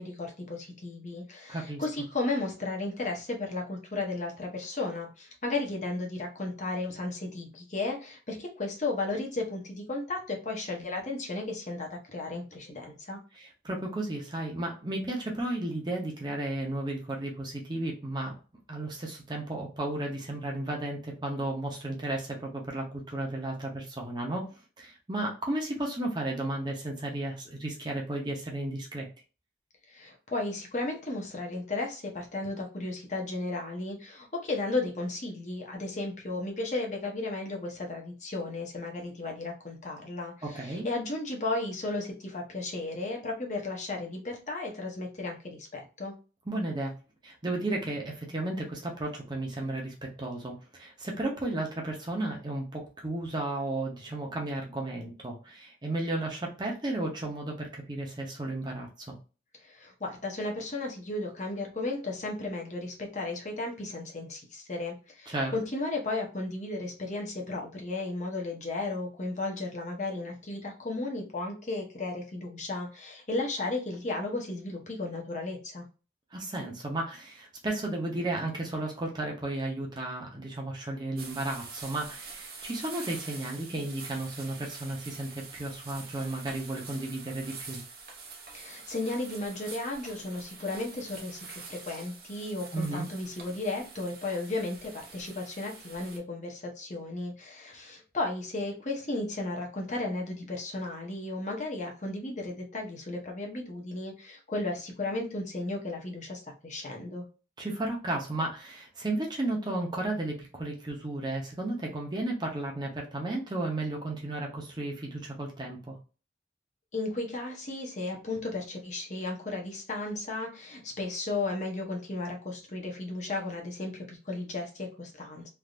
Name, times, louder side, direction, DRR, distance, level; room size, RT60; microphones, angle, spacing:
voice 1, 0.0-13.2 29.9-46.1 59.6-75.8 88.5-107.2 116.9-125.5, left 2 dB, 40° left, 0 dB, 0.9 m, -34 dB
voice 2, 1.5-1.8 13.3-18.3 18.7-24.5 24.8-29.1 40.4-40.9 46.5-46.9 47.2-59.2 65.3-65.5 76.3-87.8 92.7-93.1 107.6-116.0, right 2 dB, 25° right, -1 dB, 0.7 m, -34 dB
sound 1, 81.2-96.2, right 5 dB, 55° right, 0.9 m, -46 dB
3.4 x 2.8 x 2.4 m, 0.33 s
head